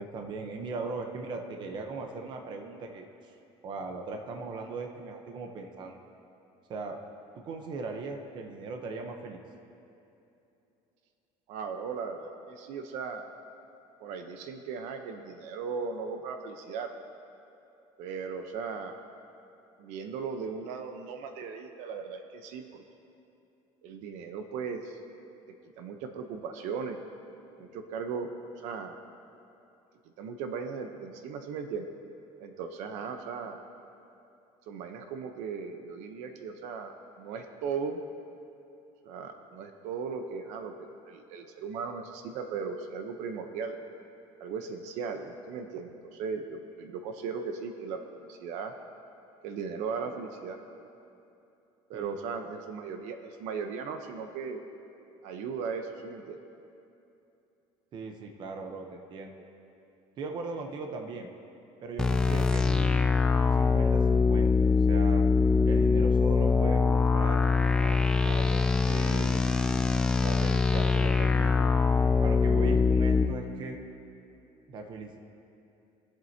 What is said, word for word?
También, hey, mira, bro, es que mira, te quería como hacer una pregunta que, wow, la otra vez estábamos hablando de esto y me dejaste como pensando. O sea, ¿tú considerarías que el dinero te haría más feliz? Ah, bro, la verdad es que sí, o sea, por ahí dicen que, ajá, que el dinero no compra la felicidad, pero, o sea, viéndolo de un lado no materialista, la verdad es que sí, porque el dinero, pues, te quita muchas preocupaciones, muchos cargos, o sea, te quita muchas vainas de, de encima, ¿sí me entiendes? Entonces, ajá, o sea, son vainas como que yo diría que, o sea, no es todo, o sea, no es todo lo que, ajá, lo que el, el ser humano necesita, pero sí algo primordial, algo esencial, ¿sí me entiendes? Entonces, yo, yo, yo considero que sí, que la felicidad, que el dinero da la felicidad, pero, o Sí, sea, en su mayoría, en su mayoría no, sino que ayuda a eso, ¿sí me entiendes? sí, sí, claro, bro, te entiendo. Estoy de acuerdo contigo también, pero yo considero que es un cincuenta-cincuenta. O sea, el dinero solo lo puede comprar algo que la felicidad te lo permite. A lo que voy con esto es que la felicidad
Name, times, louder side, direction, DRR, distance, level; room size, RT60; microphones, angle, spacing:
voice 1, 0.0-3.1 3.6-6.0 6.7-7.0 7.4-9.4 51.9-52.2 57.9-59.4 60.2-61.3 61.8-63.1 63.6-65.2 65.7-67.4 67.8-68.0 68.2-69.5 70.2-71.7 72.2-73.8 74.7-75.2, right 3 dB, 40° right, 3 dB, 0.9 m, -38 dB
voice 2, 11.5-13.3 14.0-16.9 18.0-19.0 19.8-22.8 23.8-25.0 25.8-27.0 27.6-29.0 30.2-31.9 32.4-33.6 34.7-38.0 39.0-40.7 41.1-43.8 44.4-48.7 49.4-50.6 51.9-54.6 55.2-56.4, right 5 dB, 75° right, 6 dB, 0.9 m, -37 dB
sound 1, 62.0-73.3, left 4 dB, 5° left, 0.4 m, -23 dB
22.0 x 7.7 x 2.8 m, 2.8 s
cardioid pair, 170°, 13 cm